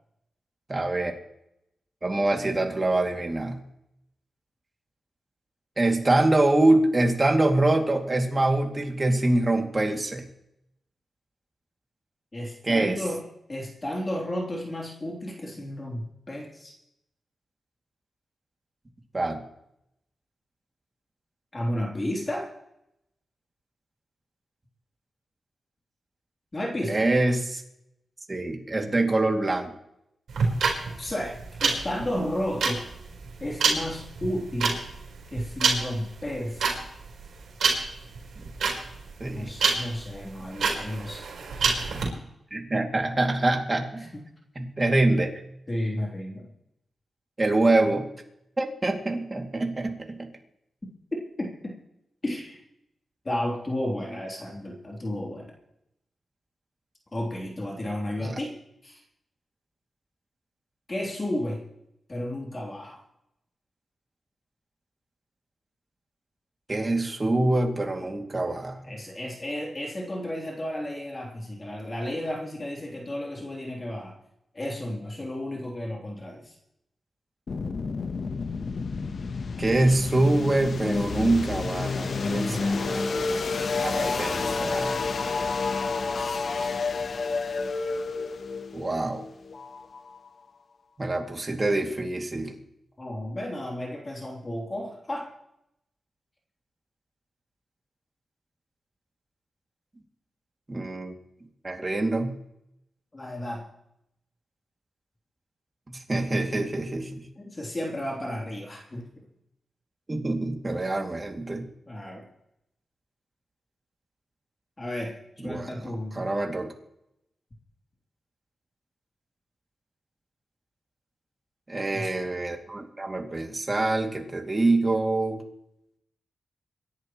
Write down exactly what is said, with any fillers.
Está bien. Vamos a ver si esta tú la vas a adivinar. Estando, ú- estando roto es más útil que sin romperse. ¿Qué es? Estando, estando roto es más útil que sin romperse. Vale. ¿Dame una pista? No hay pista. Es, sí, es de color blanco. O sea, estando roto es más útil que sin romperse. No Sí. sé, no sé, no hay, hay no sé. ¿Te rinde? Sí, me rindo. El huevo. Está- Estuvo buena esa, en verdad, estuvo buena. Ok, te voy a tirar una yo a ti. Que sube, pero nunca baja. Que sube pero nunca baja. Es, es, es- ese contradice toda la ley de la física. La, la ley de la física dice que todo lo que sube tiene que bajar. Eso no, eso es lo único que lo contradice. Que sube pero nunca baja. ¿Qué será? Déjame pensar. Wow, me la pusiste difícil. Oh, ve, nada más hay que pensar un poco. Ja. Mm, me rindo. La edad, se siempre va para arriba. Realmente. Claro. A ver, suelta Bueno, tú. ahora me toca. Eh, déjame pensar, ¿qué te digo?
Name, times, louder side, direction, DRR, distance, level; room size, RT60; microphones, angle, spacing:
voice 1, 0.7-1.1 2.0-3.6 5.8-10.2 12.6-13.0 19.1-19.4 26.9-27.6 28.3-29.7 39.2-39.5 42.5-44.1 44.6-45.3 47.4-48.1 48.6-50.3 58.2-58.4 66.7-68.8 79.6-83.1 83.7-84.9 88.7-89.2 91.0-92.6 100.7-101.1 101.6-102.4 106.1-107.2 110.1-111.7 115.4-116.7 121.7-125.4, right 2 dB, 25° right, 2 dB, 2.5 m, -25 dB
voice 2, 12.3-16.7 21.5-22.5 26.5-27.1 31.0-32.8 33.4-34.8 35.3-36.8 39.3-41.2 44.0-44.2 45.7-46.5 51.1-51.8 52.2-52.6 53.2-55.5 57.1-58.6 58.8-59.0 60.9-61.6 62.1-63.0 68.8-74.2 74.5-76.5 82.2-82.8 93.0-95.3 103.1-103.6 107.4-109.1 111.9-112.2 114.8-116.2 121.9-122.1, left 1 dB, 30° left, -2 dB, 3.3 m, -33 dB
sound 1, 30.3-42.0, right 4 dB, 90° right, 4.2 m, -27 dB
sound 2, 77.5-90.3, left 4 dB, 55° left, 1.1 m, -30 dB
26.5 x 11.0 x 3.1 m, 0.81 s
cardioid pair, 85°, 0 cm